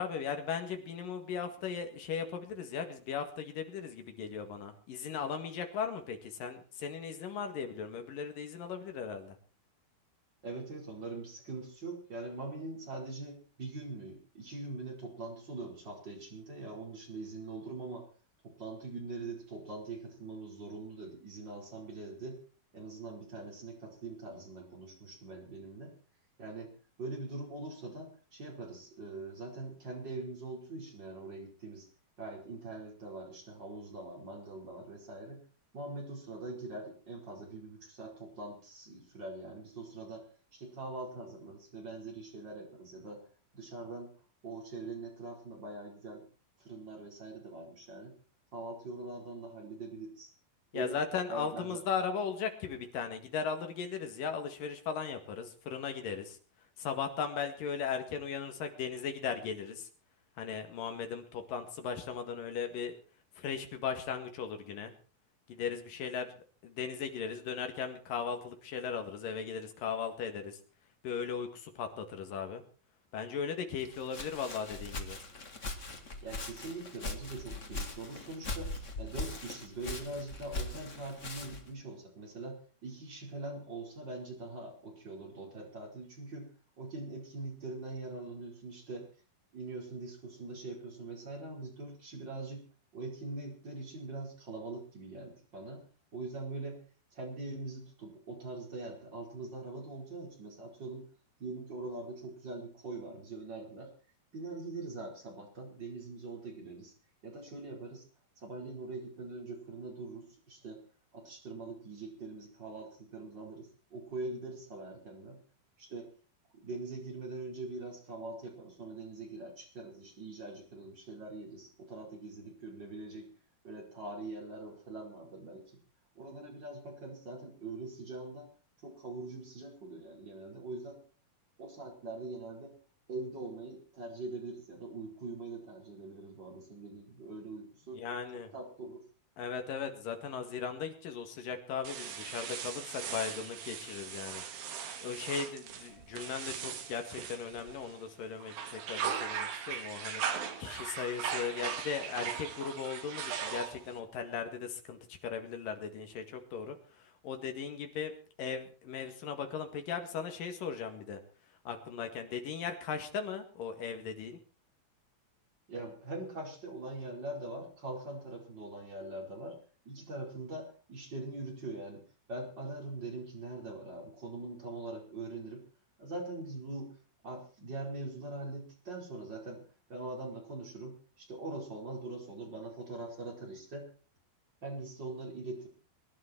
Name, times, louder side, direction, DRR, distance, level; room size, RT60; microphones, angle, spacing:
voice 1, 0.0-9.4 50.7-56.4 56.8-59.9 60.4-63.0 63.4-64.9 65.5-66.3 66.6-70.6 71.0-72.6 73.1-75.2 137.9-138.5 139.4-144.4 145.0-158.1 158.4-161.2 161.7-164.4, left 6 dB, 65° left, 6 dB, 3.4 m, -37 dB
voice 2, 10.4-18.1 18.4-22.4 22.7-26.0 26.4-31.9 32.2-35.4 35.7-43.2 43.5-44.1 44.4-46.2 46.6-48.1 48.5-50.3 50.7-51.0 51.3-51.8 76.2-86.5 86.8-89.1 89.5-92.7 92.9-95.8 96.1-96.8 97.1-101.1 101.4-103.9 104.3-106.9 107.2-108.0 108.4-110.8 111.1-115.4 115.8-116.1 116.5-123.3 123.6-125.8 126.2-128.5 128.8-131.0 131.6-132.7 133.1-138.0 138.5-139.0 165.7-169.6 169.9-172.0 172.3-175.6 176.0-177.0 177.2-179.6 179.9-183.9 184.6-185.7, right 2 dB, 30° right, -1 dB, 5.3 m, -43 dB
Walk footsteps, 73.8-81.7, left 2 dB, 40° left, 1.1 m, -41 dB
sound 1, 141.8-148.0 148.4-154.0, right 8 dB, 70° right, 3.4 m, -39 dB
22.5 x 11.0 x 4.5 m, 0.39 s
omnidirectional pair, 4.4 m